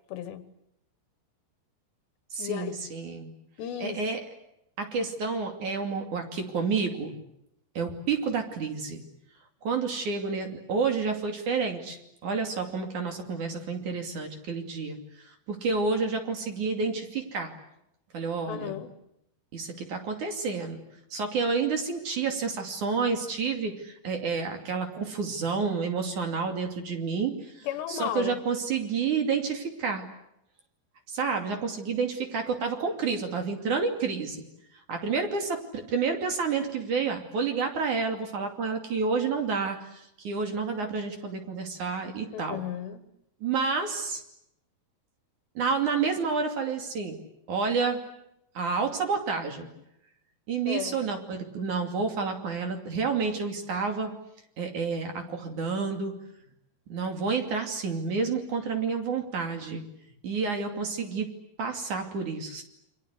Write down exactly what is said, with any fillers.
por exemplo. Sim, sim. É, é, a questão é uma, aqui comigo, é o pico da crise. Quando chego, né, hoje já foi diferente. Olha só como que a nossa conversa foi interessante aquele dia. Porque hoje eu já consegui identificar. Falei, olha, uhum. isso aqui está acontecendo. Só que eu ainda senti as sensações, tive é, é, aquela confusão emocional dentro de mim. Que é normal. Só que eu já consegui identificar. Sabe? Já consegui identificar que eu estava com crise, eu estava entrando em crise. O primeiro, pensa, primeiro pensamento que veio, ah, vou ligar para ela, vou falar com ela que hoje não dá, que hoje não vai dar para a gente poder conversar e uhum. tal. Mas, na, na mesma hora eu falei assim, olha, a autossabotagem. E nisso, é. não, não, vou falar com ela, realmente eu estava é, é, acordando, não vou entrar assim, mesmo contra a minha vontade. E aí eu consegui passar por isso.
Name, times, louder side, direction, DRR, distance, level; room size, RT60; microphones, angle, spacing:
voice 1, 0.1-0.5 2.4-2.8 3.6-4.0 18.5-18.9 27.6-28.4 42.3-43.0 50.7-51.0, left 11 dB, 75° left, 12 dB, 3.3 m, -34 dB
voice 2, 2.3-3.3 3.8-4.2 4.8-7.2 7.8-9.0 9.6-12.0 12.2-17.6 18.1-18.8 19.5-20.8 21.1-30.1 31.1-34.5 34.9-42.6 43.4-44.2 45.6-47.2 47.5-48.0 48.6-49.7 50.5-54.1 54.6-56.1 56.9-59.8 60.2-61.3 61.6-62.6, right 5 dB, 45° right, 5 dB, 3.7 m, -29 dB
29.0 x 25.0 x 8.3 m, 0.81 s
omnidirectional pair, 5.2 m